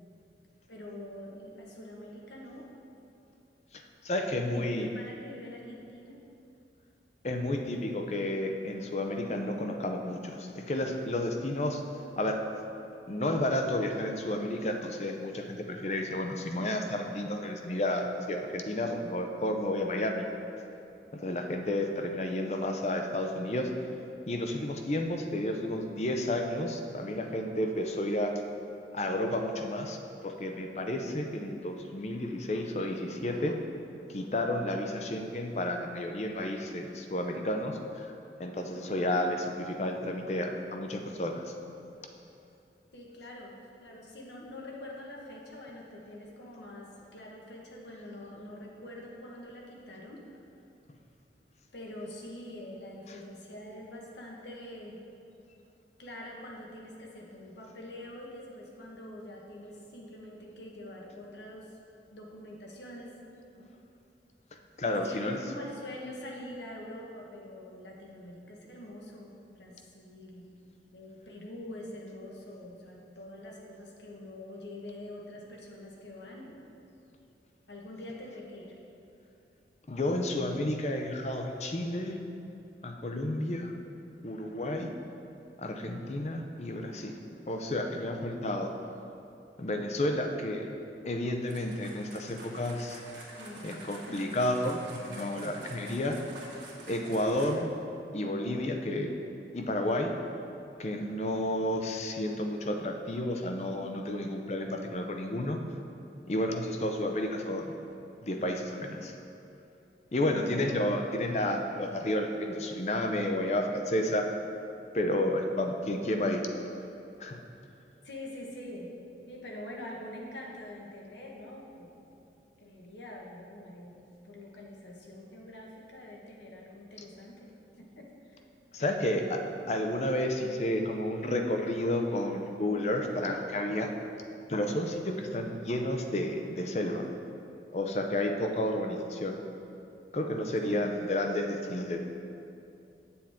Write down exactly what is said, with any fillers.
pero a Sudamérica no. ¿Sabes que es Mi hermana muy, que vive en Argentina. es muy típico que en Sudamérica no conozcamos muchos? Es que las- los destinos, a ver, no es barato viajar en Sudamérica, entonces mucha gente prefiere irse, bueno, si me voy a gastar quinientos dólares en ir a, hacia Argentina, pues mejor me voy a Miami. Entonces la gente termina yendo más a Estados Unidos. Y en los últimos tiempos, te diría los últimos diez años, también la gente empezó a ir a, a Europa mucho más, porque me parece que en dos mil dieciséis o diecisiete quitaron la visa Schengen para la mayoría de países sudamericanos. Entonces eso ya le simplificaba el trámite a, a muchas personas. Sí, claro, claro. Si no, no recuerdo la fecha, bueno, tú tienes como más claro fechas, bueno, no, no recuerdo cuándo la quitaron, pero sí, eh, la diferencia es bastante clara cuando tienes que hacer un papeleo y después cuando ya tienes simplemente que llevar otras documentaciones. Claro, si no Siempre es como el es... sueño salir a Europa, pero Latinoamérica es hermoso, Brasil, eh, Perú es hermoso, o sea, todas las cosas que uno oye y ve de otras personas que van, algún día tendré que ir. Yo en Sudamérica he viajado a Chile, a Colombia, Uruguay, Argentina y Brasil. O sea que me ha faltado Venezuela, que evidentemente en estas épocas es complicado, no la quería, Ecuador y Bolivia que, y Paraguay, que no siento mucho atractivo, o sea, no, no tengo ningún plan en particular con ninguno. Y bueno, eso es todo Sudamérica, son diez países apenas. Y bueno, tienes, lo, tienes la, los de arriba, los de Suriname, Guayana Francesa, pero vamos, ¿quién, quién va a ir? Sí, sí, sí. Sí, pero bueno, algún encanto deben tener, ¿no? Creería, ¿no? Eh, por localización geográfica debe tener algo interesante. ¿Sabes que a- alguna vez hice como un recorrido con Google Earth para ver qué había? Pero son sitios que están llenos de, de selva, o sea que hay poca urbanización. Creo que no serían grandes destinos de...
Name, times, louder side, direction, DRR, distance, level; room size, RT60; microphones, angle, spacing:
voice 1, 0.7-2.7 4.2-6.2 42.9-43.5 43.8-50.2 51.7-55.0 56.0-61.8 62.1-63.1 63.5-63.7 64.8-70.6 70.9-76.6 77.7-78.8 93.4-94.4 110.3-110.6 115.1-115.3 118.0-118.9 119.3-122.1 122.6-127.5 127.8-128.4 128.8-129.3 140.6-140.8, left 1 dB, 85° left, -2 dB, 1.3 m, -45 dB
voice 2, 3.7-4.9 7.2-11.8 12.2-12.4 13.1-20.3 21.1-23.7 24.3-28.3 28.9-30.0 30.2-33.6 34.1-38.1 38.4-41.4 64.8-65.4 79.9-82.2 82.8-83.7 84.2-84.9 85.6-87.1 87.5-88.7 89.6-90.7 91.0-93.0 93.6-96.2 96.9-97.7 98.1-99.2 99.5-100.1 100.8-105.6 106.3-107.8 108.2-109.1 110.1-114.3 114.9-116.4 117.2-117.4 128.7-129.4 129.7-133.9 134.5-137.1 137.7-139.4 140.1-142.0, left 1 dB, 40° left, 4 dB, 0.5 m, -31 dB
sound 1, 91.4-97.8, right 2 dB, 85° right, 1.6 m, -48 dB
8.9 x 7.0 x 3.6 m, 2.7 s
head